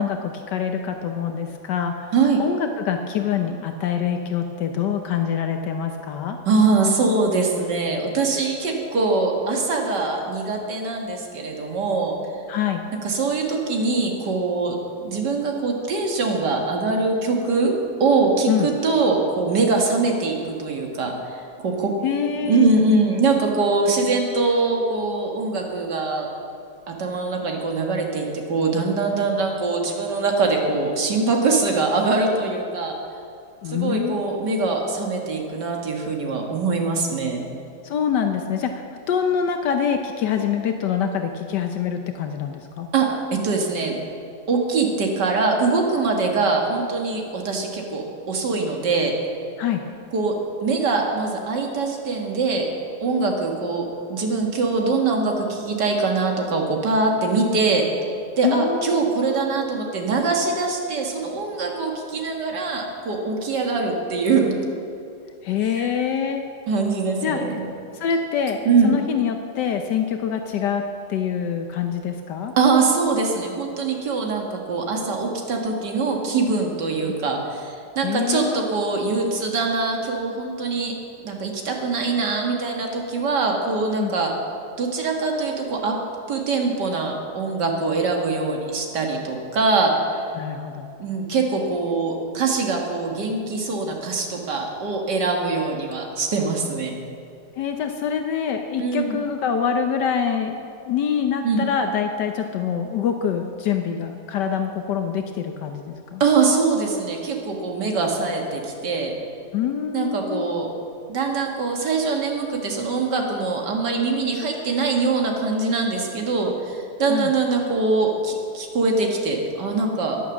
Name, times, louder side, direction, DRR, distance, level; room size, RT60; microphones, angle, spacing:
voice 1, 0.0-2.1 2.4-6.4 12.5-12.8 18.5-18.7 22.0-22.7 33.6-34.2 37.8-42.9 49.6-49.8 58.4-59.1 65.4-66.4 67.2-67.4 67.9-70.8 71.1-72.5 77.1-77.2 78.0-78.6 84.0-84.1 90.4-90.9 97.6-106.2 109.5-110.5 117.1-117.3, left 7 dB, 75° left, 5 dB, 1.3 m, -25 dB
voice 2, 6.5-12.1 13.0-17.7 18.0-21.9 22.3-26.3 26.9-33.0 33.7-37.5 42.9-43.1 43.4-44.0 44.5-49.1 50.1-50.4 50.6-52.7 53.0-57.9 58.4-64.6 65.8-65.9 66.7-67.6 68.7-69.0 72.6-81.0 81.2-84.3 84.8-86.0 86.3-89.9 91.0-97.0 98.8-99.2 101.4-101.7 106.2-109.1 109.9-110.7 111.1-120.2, right 3 dB, 70° right, 1 dB, 2.3 m, -23 dB
11.0 x 11.0 x 7.2 m, 2.5 s
omnidirectional pair, 1.9 m